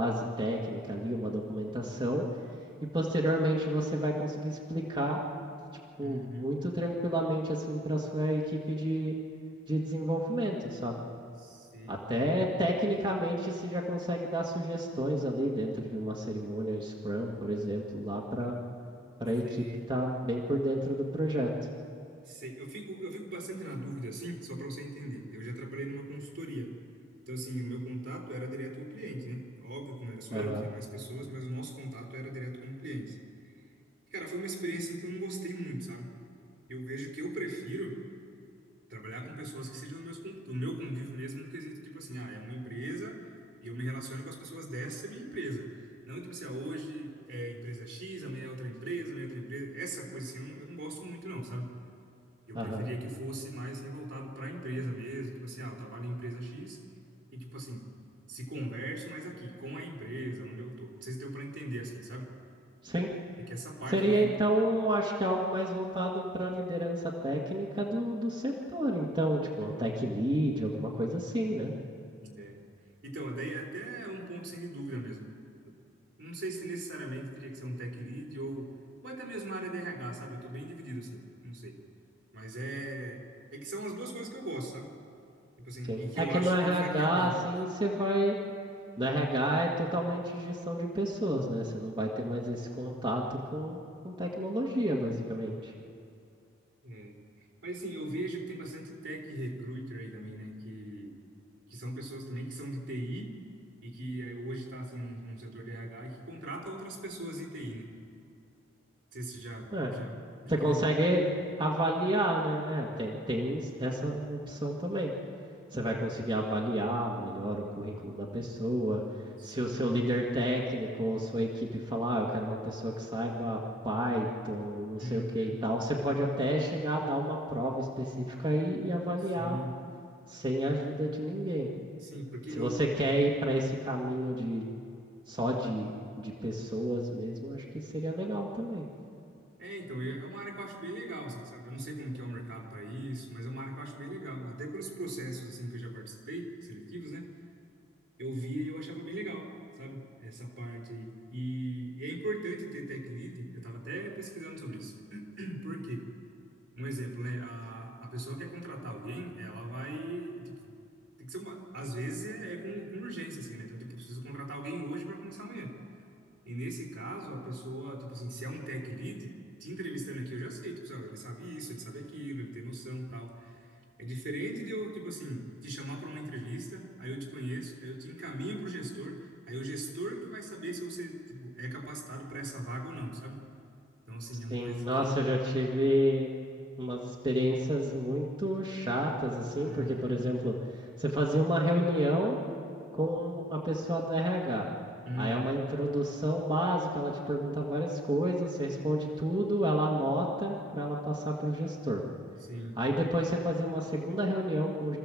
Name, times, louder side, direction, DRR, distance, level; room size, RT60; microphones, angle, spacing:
voice 1, 0.0-2.2 2.9-5.2 6.0-9.1 9.7-11.0 11.9-18.6 19.2-21.5 30.3-30.7 52.5-52.9 62.8-63.1 63.9-71.7 85.9-88.4 89.0-93.8 94.0-95.7 109.7-109.9 110.5-111.2 111.6-115.1 115.7-119.0 119.4-123.6 123.8-129.6 130.3-131.7 132.6-134.7 135.3-138.8 184.5-186.3 186.8-190.5 191.0-192.4 192.9-194.7 195.2-202.0 202.8-205.0, equal, 25° right, -3 dB, 1.7 m, -30 dB
voice 2, 6.0-6.5 11.4-11.9 19.4-19.8 22.2-26.7 27.3-33.2 34.1-36.1 36.7-37.9 38.9-43.4 43.6-51.7 52.5-56.8 57.3-57.8 58.3-62.3 63.5-64.3 72.2-72.6 73.0-75.3 75.6-75.7 76.2-78.7 79.0-81.8 82.3-83.2 83.5-84.9 85.6-87.3 96.8-97.2 97.6-101.1 101.7-103.3 103.8-107.9 109.1-110.2 110.4-110.8 119.4-119.8 125.0-125.6 129.3-129.7 132.0-132.8 139.6-147.3 148.2-149.5 149.8-156.0 156.8-160.8 161.2-165.7 166.4-169.3 169.6-183.4 184.1-185.3 189.6-190.2 195.0-195.5 202.4-202.7, right 1 dB, 60° right, 0 dB, 3.5 m, -39 dB
26.0 x 14.5 x 7.6 m, 2.4 s
head